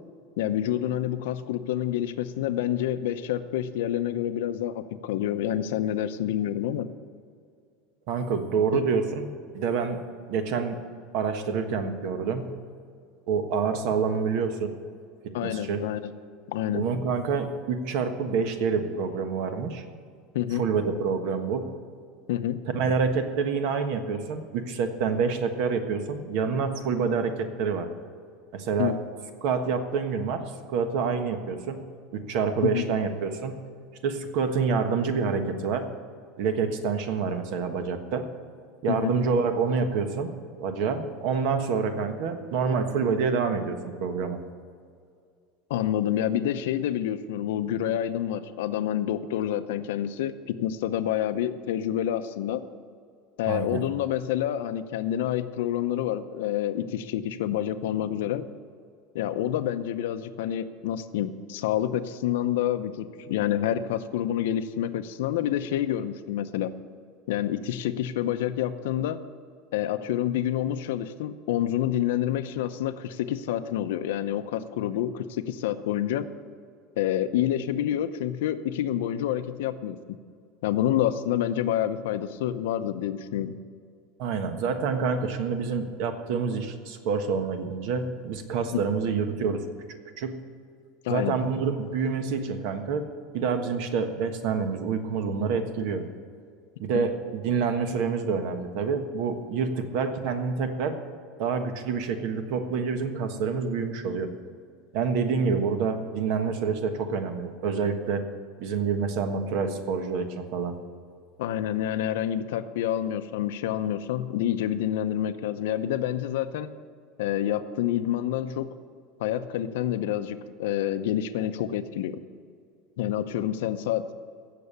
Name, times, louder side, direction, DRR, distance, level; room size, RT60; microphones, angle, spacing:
voice 1, 0.4-6.9 8.7-8.8 15.3-16.1 16.5-16.8 20.3-20.6 22.3-22.6 28.8-29.0 32.6-32.9 38.9-39.1 45.7-52.6 53.4-58.5 59.1-66.7 67.3-69.2 69.7-76.3 77.0-80.2 80.6-83.5 88.7-88.8 91.0-91.4 96.9-97.0 111.4-116.7 117.2-118.7 119.2-122.2 123.0-124.1, left 11 dB, 90° left, 10 dB, 0.7 m, -28 dB
voice 2, 8.1-10.0 10.3-10.8 11.1-12.6 13.3-14.7 15.4-15.8 16.7-19.8 20.5-21.7 22.7-27.9 28.5-28.9 29.4-33.7 34.0-35.9 36.4-38.3 38.8-44.4 53.5-53.8 84.2-89.6 90.2-90.4 91.1-93.0 93.3-96.0 96.8-101.0 101.4-104.3 104.9-108.2 108.6-110.7, right 5 dB, 55° right, 7 dB, 1.3 m, -27 dB
16.5 x 6.9 x 6.9 m, 2.2 s
supercardioid pair, 170°, 0 cm